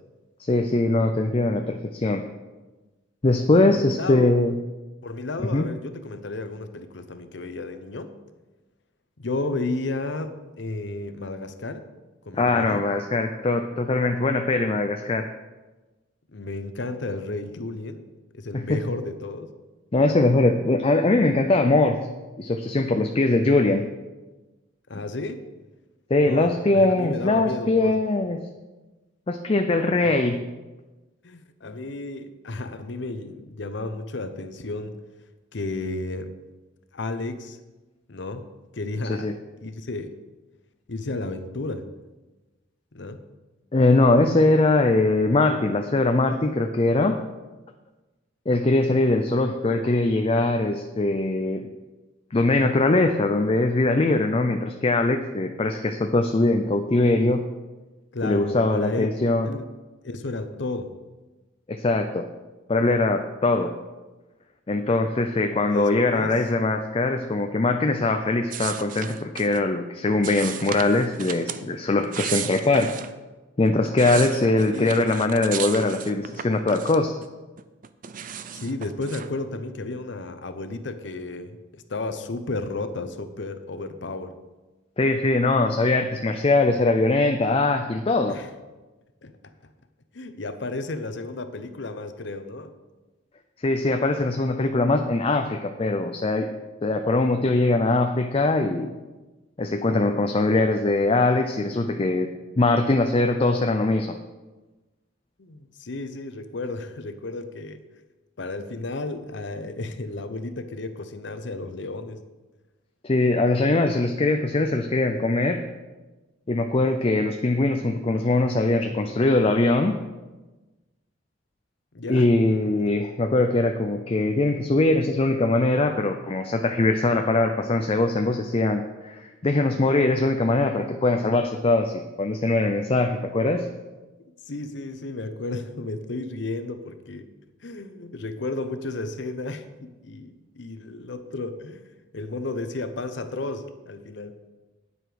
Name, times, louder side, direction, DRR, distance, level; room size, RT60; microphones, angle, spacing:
voice 1, 0.5-2.2 3.2-4.5 5.5-5.7 12.3-15.3 18.5-18.8 19.9-22.0 22.4-23.8 26.1-28.4 29.3-30.4 39.1-39.3 43.7-47.2 48.5-51.7 52.3-57.5 58.2-59.5 61.7-62.3 62.7-63.8 64.7-72.9 73.6-77.2 85.0-88.4 93.6-96.5 96.8-99.0 99.6-102.3 102.6-104.2 113.0-115.6 116.5-120.0 122.1-133.7, left 2 dB, 30° left, 5 dB, 0.5 m, -22 dB
voice 2, 3.7-4.3 5.0-8.1 9.2-11.8 12.2-12.8 16.3-18.0 18.3-19.5 24.9-25.4 26.2-28.0 30.0-30.3 31.2-35.0 35.5-36.3 36.9-37.6 38.1-38.4 38.7-40.2 40.9-41.9 42.9-43.2 58.1-59.1 59.4-59.6 60.0-60.9 65.7-66.3 74.7-74.9 78.5-84.3 88.3-88.5 89.2-89.3 90.1-92.7 105.4-107.8 108.4-112.2 121.9-122.3 134.2-137.3 137.6-144.4, left 2 dB, 65° left, 10 dB, 0.8 m, -33 dB
sound 1, 68.5-69.6 70.2-71.6 72.0-73.1 73.7-77.3 77.6-79.3, right 8 dB, 45° right, 0.5 m, -35 dB
9.7 x 7.8 x 5.0 m, 1.2 s
head